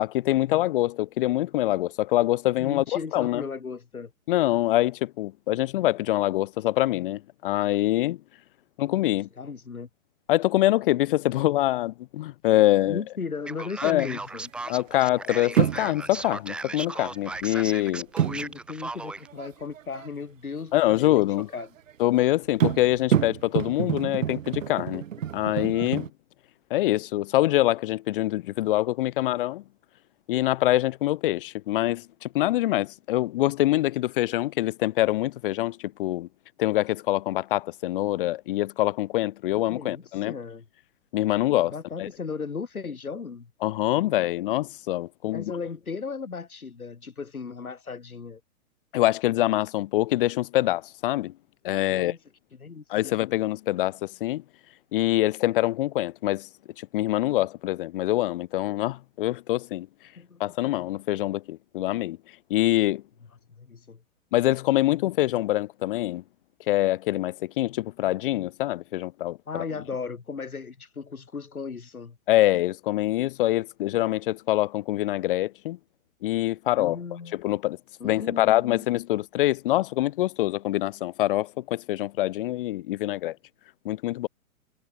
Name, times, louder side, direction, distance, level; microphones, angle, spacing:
voice 1, 0.0-2.8 3.1-3.4 4.3-8.2 8.8-9.3 10.3-13.0 13.8-14.2 14.7-18.1 20.7-21.5 22.0-25.0 25.3-26.1 26.7-29.6 30.3-36.3 36.6-40.3 41.1-41.7 42.0-42.1 43.6-45.5 48.9-51.3 51.6-52.1 52.9-54.4 54.9-56.5 56.8-59.9 60.4-62.2 62.5-63.0 64.3-66.2 66.7-69.6 72.3-75.8 76.2-77.0 77.3-77.8 78.0-83.4 83.8-84.3, left 15 dB, 40° left, 0.7 m, -25 dB
voice 2, 2.6-4.1 9.4-9.9 12.8-14.5 18.2-21.7 39.5-40.7 41.7-43.5 45.3-48.4 51.8-52.2 52.6-53.2 60.2-60.4 63.6-64.0 69.5-72.2 76.7-77.4 78.0-78.9, left 5 dB, 80° left, 5.1 m, -36 dB
Male speech man speaking, 13.5-19.3, right 3 dB, ahead, 0.5 m, -36 dB
sound 1, 14.7-14.8 15.6-16.3 16.6-17.7 18.2-18.6 18.9-19.0 19.3-20.1 21.4-21.9 22.2-26.1, right 10 dB, 65° right, 1.8 m, -28 dB
figure-of-eight pair, 115°, 42 cm